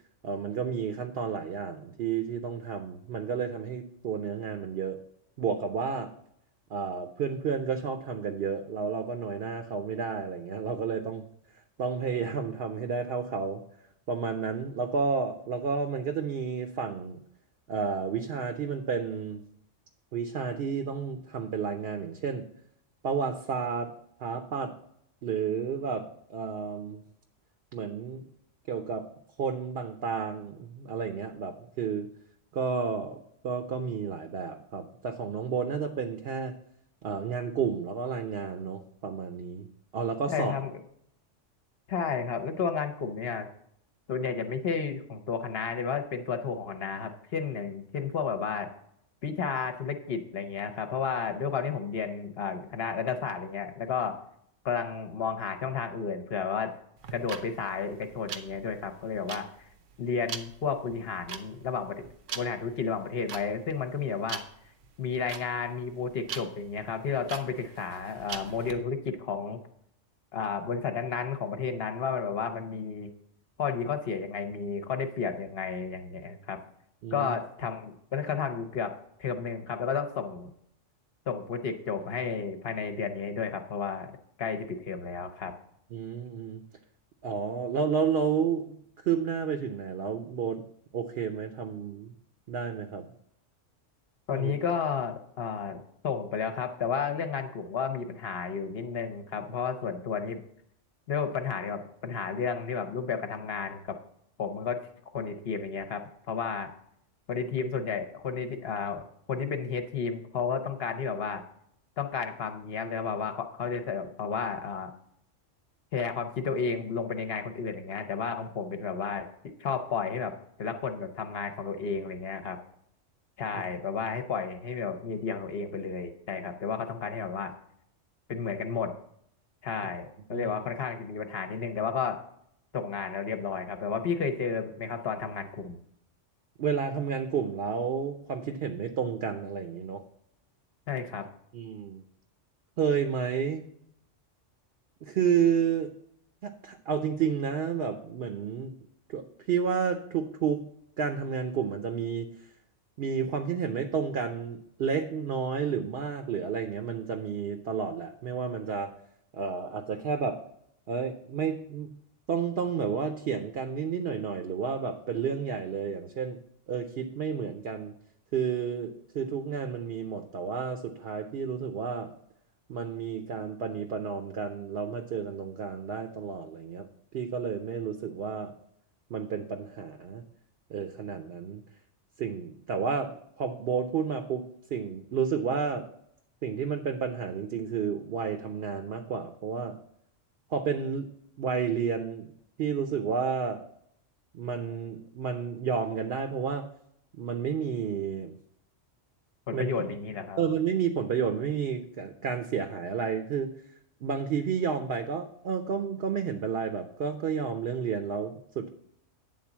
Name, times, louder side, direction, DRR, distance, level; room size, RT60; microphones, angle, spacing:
voice 1, 0.2-5.0 5.4-6.1 6.7-11.3 11.8-13.6 14.1-17.2 17.7-19.4 20.1-22.5 23.0-23.9 24.2-24.8 25.2-27.0 27.7-28.2 28.7-29.1 29.4-32.1 32.5-36.6 37.0-39.7 39.9-40.5 77.0-77.4 85.9-86.6 87.2-90.6 90.9-92.1 92.5-93.1 94.3-94.5 123.5-123.6 130.3-130.6 136.6-140.0 141.5-142.0 142.8-143.6 145.0-145.9 146.4-148.7 149.1-150.6 151.0-152.3 153.0-158.9 159.3-160.4 160.9-161.9 162.3-166.4 166.7-167.9 168.3-172.1 172.7-176.9 177.1-178.5 179.1-180.2 180.7-181.6 182.2-185.9 186.4-189.8 190.5-191.1 191.4-192.3 192.6-193.6 194.3-196.7 197.2-198.4 199.5-199.7 200.4-203.5 204.0-208.7, right 6 dB, 60° right, 7 dB, 0.8 m, -31 dB
voice 2, 40.3-40.7 41.9-43.5 44.1-48.7 49.2-54.2 54.6-56.7 57.1-59.5 60.0-62.0 62.3-64.4 65.0-69.6 70.3-73.1 73.6-76.6 77.1-80.5 81.3-84.1 84.4-85.5 94.3-100.4 101.1-104.0 104.4-104.9 105.1-106.7 107.3-111.4 112.0-114.9 115.9-119.3 119.6-122.6 123.4-127.5 128.3-128.9 129.6-132.2 132.7-135.8 140.9-141.3 199.5-200.4, left 6 dB, 55° left, 7 dB, 1.0 m, -32 dB
sound 1, 57.0-68.7, right 7 dB, 80° right, 1.1 m, -41 dB
9.4 x 3.9 x 7.2 m, 0.71 s
omnidirectional pair, 1.3 m